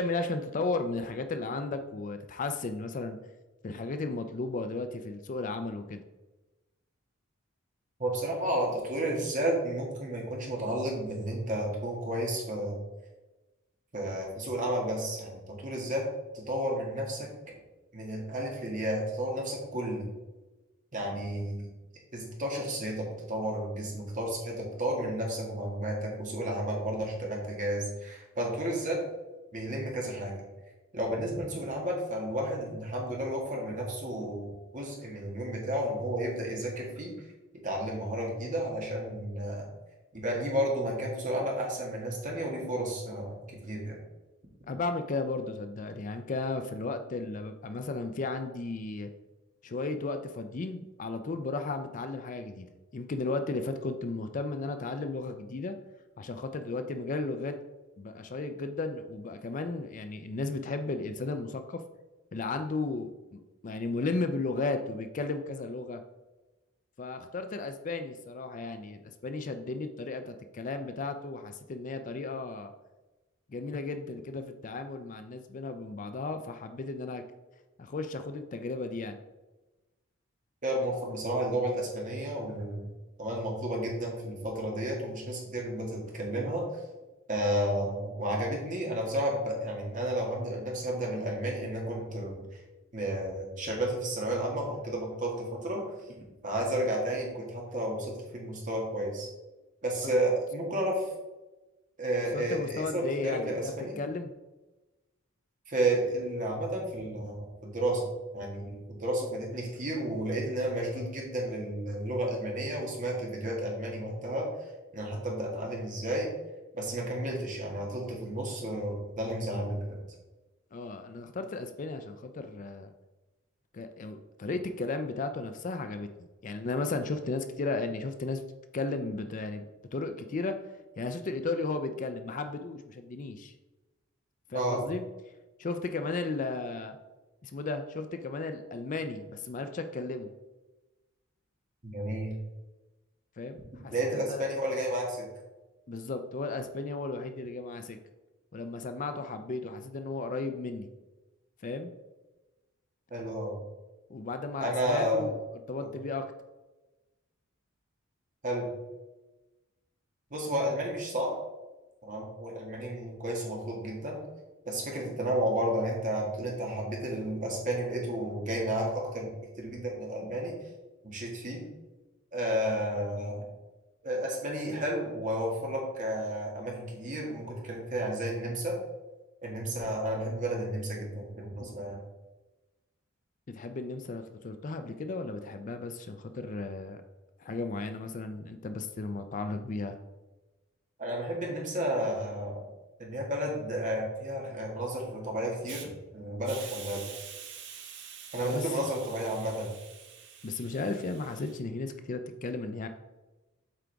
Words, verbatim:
تعمل إيه عشان تطور من الحاجات اللي عندك وتتحسن مثلا في الحاجات المطلوبة دلوقتي في سوق العمل وكده؟ هو بصراحة اه تطوير الذات ممكن ما يكونش متعلق بإن أنت تكون كويس في في في سوق العمل بس. يعني تطوير الذات تطور من نفسك من الألف للياء، تطور نفسك كله. يعني تطور شخصيتك، تطور جسمك، تطور صحتك، تطور من نفسك ومعلوماتك، وسوق العمل برضه عشان تبقى انت جاهز. فتطوير الذات بيلم كذا حاجة. لو بالنسبة لسوق العمل، فالواحد الحمد لله بيوفر من نفسه جزء من اليوم بتاعه إن هو يبدأ يذاكر فيه، يتعلم مهارة جديدة علشان آه، يبقى ليه برضه مكان في سوق العمل أحسن من ناس تانية، وليه فرص آه، كتير يعني. انا بعمل كده برضه صدقني، يعني كده في الوقت اللي ببقى مثلا في عندي شوية وقت فاضيين على طول بروح أعمل- اتعلم حاجة جديدة. يمكن الوقت اللي فات كنت مهتم ان انا اتعلم لغة جديدة، عشان خاطر دلوقتي مجال اللغات بقى شيق جدا، وبقى كمان يعني الناس بتحب الانسان المثقف اللي عنده يعني ملم باللغات وبيتكلم كذا لغة. فاخترت الاسباني الصراحة، يعني الاسباني شدني الطريقة بتاعت الكلام بتاعته، وحسيت ان هي طريقة جميلة جدا كده في التعامل مع الناس بينها وبين بعضها، فحبيت ان انا اخش اخد التجربة دي يعني. كده موفق بصراحة اللغة الأسبانية، وكمان مطلوبة جدا في الفترة ديت، ومش ناس كتير بتتكلمها. آه وعجبتني أنا بصراحة. ب- يعني أنا لو هبدأ من نفسي هبدأ بالألماني، لأن أنا كنت م- شغال في الثانوية العامة وبعد كده بطلت فترة. فعايز أرجع تاني، كنت حتى وصلت فيه لمستوى كويس. بس آه ممكن أعرف آه وصلت آه إيه لمستوى قد سبب ايه اختيارك يعني؟ بتعرف للأسباني؟ تتكلم؟ في ال- عامة في ال- في الدراسة. يعني الدراسة فادتني كتير، ولقيت إن أنا مشدود جدا للغة الألمانية، وسمعت فيديوهات ألماني وقتها إن أنا حتى أبدأ أتعلم إزاي. بس ما كملتش، يعني عطلت في النص. آه، ده اللي مزعلني دلوقتي. اه انا اخترت الاسباني عشان خاطر آه، ك- طريقة الكلام بتاعته نفسها عجبتني. يعني انا مثلا شفت ناس كتيرة، يعني شفت ناس بتتكلم بت... يعني بطرق كتيرة. يعني أنا شفت الايطالي وهو بيتكلم ما حبيتهوش، ما شدنيش. فاهم اه قصدي؟ شفت كمان ال اسمه ده، شفت كمان الالماني بس ما عرفتش اتكلمه. يعني فاهم؟ لقيت حسيت ان الأسباني هو اللي جاي معاك سكة. بالظبط هو الاسباني هو الوحيد اللي جه معاه سكه. ولما سمعته حبيته، حسيت ان هو قريب مني. فاهم؟ حلو أوي. وبعد ما أنا سمعته ارتبطت بيه اكتر. حلو. بص، هو الألماني مش صعب. تمام، والألماني كويس ومطلوب جدا. بس فكرة التنوع برضه، يعني أنت بتقول أنت حبيت الأسباني ولقيته جاي معاك أكتر بكتير جدا من الألماني، مشيت فيه. آه الأسباني حلو ووفر لك آه أماكن كتير ممكن تتكلم فيها، يعني زي النمسا. النمسا أنا بحب بلد النمسا جدا بالمناسبة يعني. بتحب النمسا؟ زرتها قبل كده ولا بتحبها بس عشان خاطر آه، حاجه معينه مثلا انت بس اللي متعلق بيها؟ أنا بحب النمسا آه، إن هي بلد آه، فيها آه، مناظر طبيعية كتير. بلد خلابة. أنا بحب بس المناظر الطبيعية عامة. بس مش عارف يعني، ما حسيتش ان في ناس كتيره بتتكلم ان هي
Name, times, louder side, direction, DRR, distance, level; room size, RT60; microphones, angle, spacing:
voice 1, 0.0-3.2 3.6-6.0 44.7-49.1 49.6-52.7 52.9-55.7 56.2-57.6 58.0-61.8 62.3-66.0 67.0-72.7 73.5-77.2 77.8-79.2 100.0-100.1 102.3-104.3 120.7-122.9 123.7-126.1 126.4-128.4 128.7-130.5 131.0-133.5 134.5-135.0 135.6-137.0 137.4-140.3 143.4-143.9 144.3-144.5 145.9-148.0 148.5-150.9 151.6-151.9 154.1-155.4 155.7-156.3 183.5-187.0 187.4-190.0 198.4-198.8 200.4-202.9, left 3 dB, 40° left, 9 dB, 0.4 m, -35 dB
voice 2, 8.0-12.8 13.9-16.0 16.3-17.5 17.9-20.1 20.9-21.7 22.1-29.0 29.5-30.4 30.9-37.1 37.6-39.7 40.1-44.0 80.6-82.9 83.2-86.7 87.3-92.6 92.9-96.1 96.4-99.3 99.8-101.1 102.0-104.0 105.7-116.3 116.7-120.0 134.5-134.8 141.8-142.3 143.9-145.3 153.1-153.6 154.6-155.2 158.4-158.7 160.3-161.3 162.0-164.2 164.6-169.3 169.6-170.5 171.0-171.6 172.3-173.5 174.0-178.8 179.4-182.0 191.0-192.6 193.0-197.1 198.3-199.7, right 1 dB, 40° right, -1 dB, 1.7 m, -32 dB
Hiss, 195.7-195.9 196.4-201.6, right 8 dB, 60° right, 0.9 m, -46 dB
7.6 x 4.7 x 3.4 m, 1.1 s
head